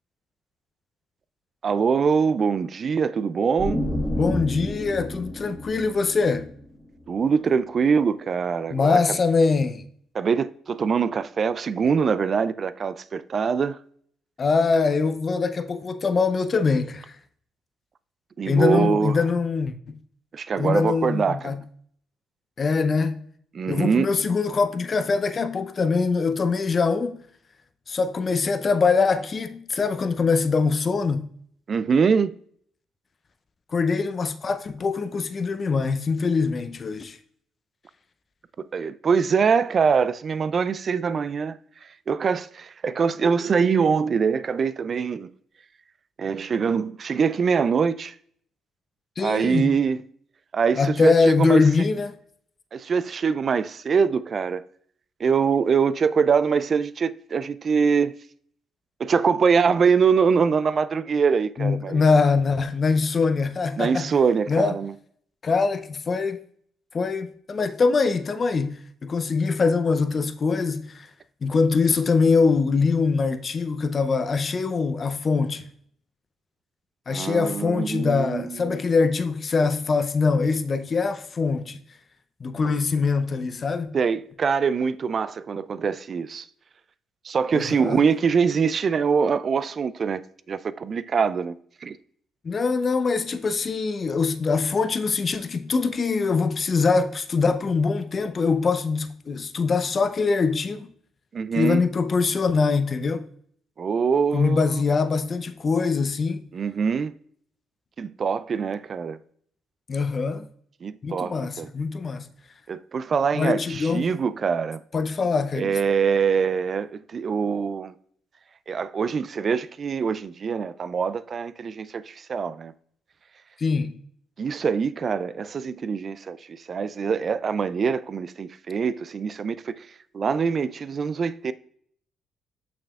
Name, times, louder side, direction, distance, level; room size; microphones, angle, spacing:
voice 1, 1.6-3.8 7.1-9.2 10.1-13.8 18.4-19.2 20.3-21.6 23.5-24.2 31.7-32.4 38.6-45.3 46.2-48.2 49.2-50.0 50.5-51.6 52.7-54.6 55.2-58.2 59.0-62.0 63.8-64.9 77.1-78.8 83.9-86.5 87.2-90.2 90.5-91.6 91.8-92.0 101.3-101.9 103.8-104.8 106.5-107.1 108.0-109.2 110.8-111.7 112.7-114.8 115.5-117.9 118.7-122.7 124.4-131.5, right 6 dB, 50° right, 0.3 m, -24 dB
sound 1, 3.6-7.2, left 1 dB, 5° left, 1.6 m, -30 dB
voice 2, 4.2-6.5 8.7-9.8 14.4-17.2 18.5-20.0 20.6-21.6 22.6-23.2 23.7-27.2 27.9-31.2 33.7-37.2 49.2-49.7 50.8-52.1 61.6-64.1 64.5-64.7 65.4-66.4 66.9-71.1 71.4-75.7 77.1-81.8 82.4-84.0 87.5-88.0 92.4-100.9 101.6-103.3 104.3-106.4 109.9-110.5 111.0-112.3 113.3-114.1 114.9-115.7 123.6-124.0, left 4 dB, 45° left, 0.5 m, -23 dB
6.7 x 5.9 x 2.4 m
hypercardioid pair, 55°, 0 cm